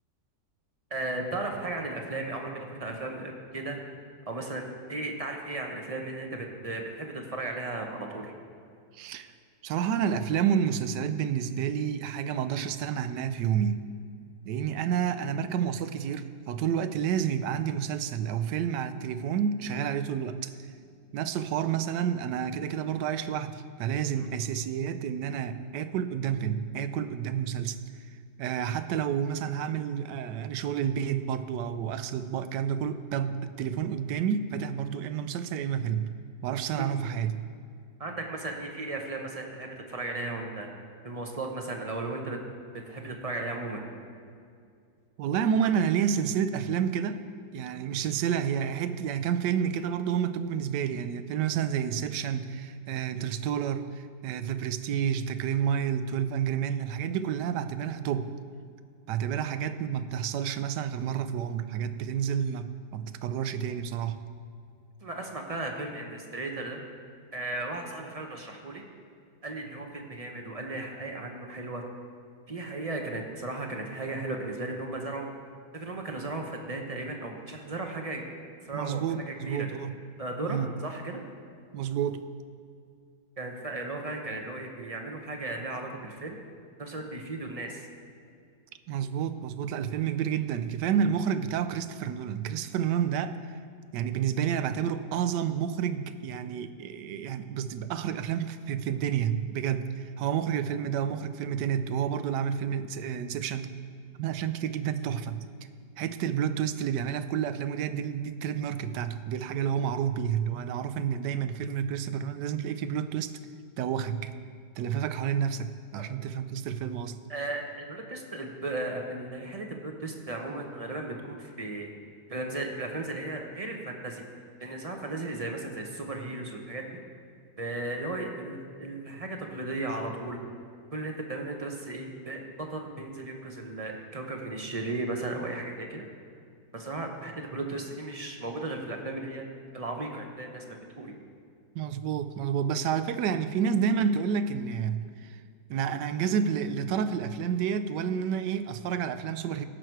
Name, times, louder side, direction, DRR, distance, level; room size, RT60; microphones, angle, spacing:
voice 1, 0.9-3.8 4.3-8.3 24.2-24.3 36.8-36.9 38.0-40.7 41.0-42.4 42.7-43.9 47.7-47.8 65.0-66.8 67.3-68.8 69.4-71.8 72.5-75.3 75.7-78.3 78.7-79.7 80.2-81.2 83.4-86.4 86.8-87.9 115.9-116.1 117.3-121.9 122.3-124.3 124.6-127.0 127.6-130.4 130.9-136.1 136.7-139.5 139.7-141.2, right 2 dB, 35° right, 3 dB, 0.6 m, -35 dB
voice 2, 8.9-9.3 9.6-13.8 14.4-20.5 21.1-27.8 28.4-36.1 36.4-37.4 45.2-47.3 47.5-58.3 59.1-64.2 78.7-80.0 80.5-80.7 81.7-82.3 88.9-93.3 93.9-103.7 104.2-105.4 106.0-113.4 113.8-114.3 114.8-117.2 141.7-145.4 145.7-149.6, right 8 dB, 80° right, 11 dB, 1.2 m, -30 dB
16.5 x 6.2 x 4.6 m, 2.3 s
omnidirectional pair, 1.8 m